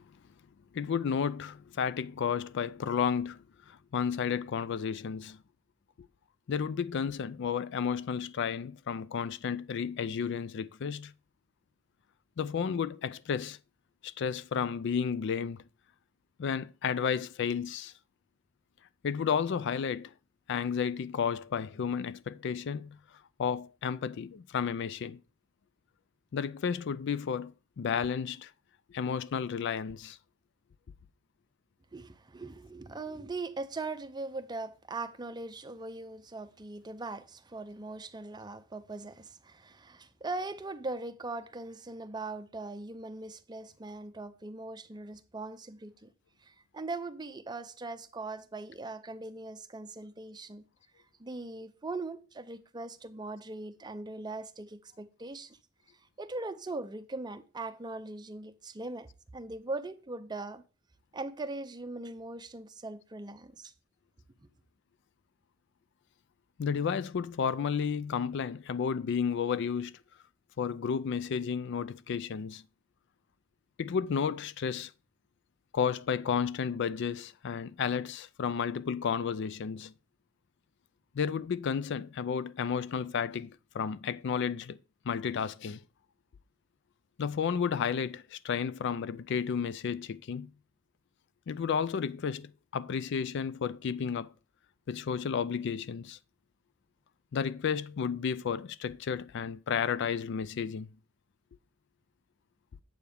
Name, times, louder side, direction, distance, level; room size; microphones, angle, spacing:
voice 1, 0.7-5.4 6.5-11.1 12.4-13.6 14.0-15.6 16.4-17.9 19.0-20.1 20.5-23.0 23.4-25.2 26.3-28.5 28.9-30.2 66.6-70.0 70.6-72.6 73.8-74.9 75.7-79.9 81.1-84.8 85.0-85.8 87.2-90.5 91.5-94.3 94.9-96.2 97.3-100.9, left 7 dB, 60° left, 0.4 m, -32 dB
voice 2, 31.9-46.1 46.4-50.6 51.2-55.6 56.2-60.6 61.1-63.7, right 2 dB, 20° right, 0.6 m, -40 dB
7.9 x 7.0 x 3.4 m
head